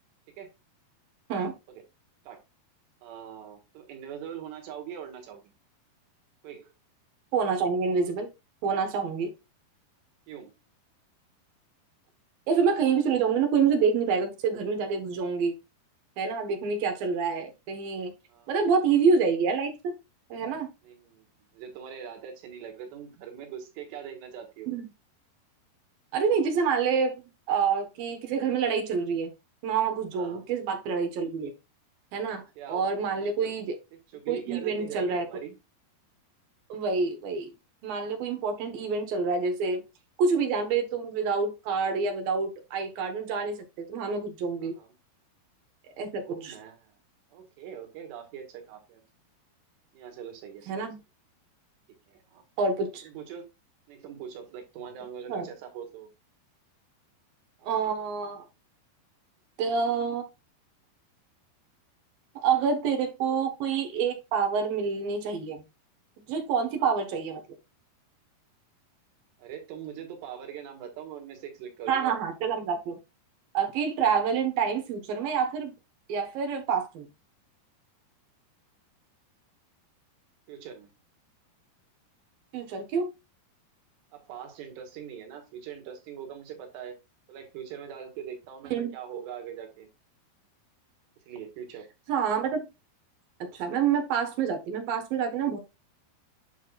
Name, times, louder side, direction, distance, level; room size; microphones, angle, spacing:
voice 1, 3.0-5.5 6.4-6.7 10.3-10.5 18.3-18.6 18.8-19.1 20.8-21.3 21.5-24.7 30.1-30.5 32.6-32.9 33.2-33.6 34.1-35.6 44.6-44.9 46.2-47.0 47.3-49.0 49.9-50.8 52.1-52.4 53.0-53.5 53.9-56.1 66.8-67.1 69.4-72.2 80.5-80.9 84.1-87.0 87.3-89.9 91.3-91.9, right 8 dB, 90° right, 3.8 m, -42 dB
voice 2, 7.3-8.3 8.6-9.3 12.5-15.5 16.2-18.1 18.5-20.0 20.3-20.7 24.7-24.9 26.1-29.3 29.6-31.5 32.1-33.8 34.3-35.3 36.7-37.5 37.8-39.8 40.2-44.7 46.0-46.5 50.7-51.0 52.6-53.1 55.3-55.5 57.6-58.4 59.6-60.3 62.4-65.6 66.3-67.4 71.9-73.0 73.5-75.7 76.1-77.1 82.5-83.1 88.7-88.9 92.1-92.7 93.4-95.6, right 5 dB, 65° right, 2.9 m, -27 dB
8.7 x 6.2 x 2.4 m
omnidirectional pair, 4.7 m